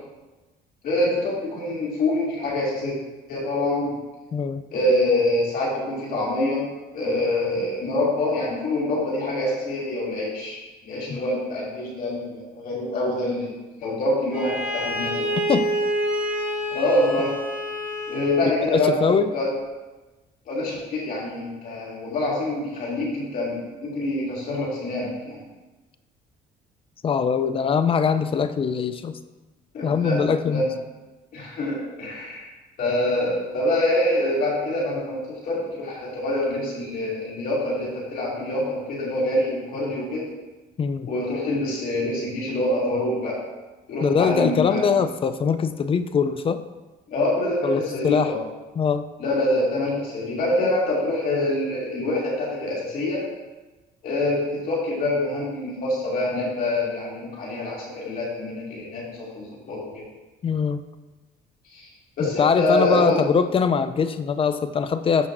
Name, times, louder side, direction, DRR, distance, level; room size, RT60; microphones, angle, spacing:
voice 1, 0.8-2.9 3.3-3.9 4.7-6.6 6.9-10.6 10.9-13.5 13.8-15.3 16.7-17.3 18.1-19.5 20.5-25.4 29.7-30.7 31.3-32.5 32.8-40.3 41.1-43.4 43.9-44.8 47.1-48.4 49.2-53.2 54.0-59.8 61.7-61.8 62.2-63.3, left 1 dB, 60° left, -5 dB, 2.7 m, -25 dB
voice 2, 4.3-4.6 11.1-11.2 15.5-15.7 18.7-19.3 27.0-29.2 29.8-30.7 40.8-41.1 44.0-46.6 47.6-48.3 48.8-49.0 60.4-60.8 62.2-65.3, left 6 dB, 35° left, 11 dB, 0.4 m, -22 dB
Bowed string instrument, 14.3-18.5, equal, 10° right, 1.8 m, -27 dB
13.0 x 5.2 x 2.6 m, 1.2 s
cardioid pair, 110°, 17 cm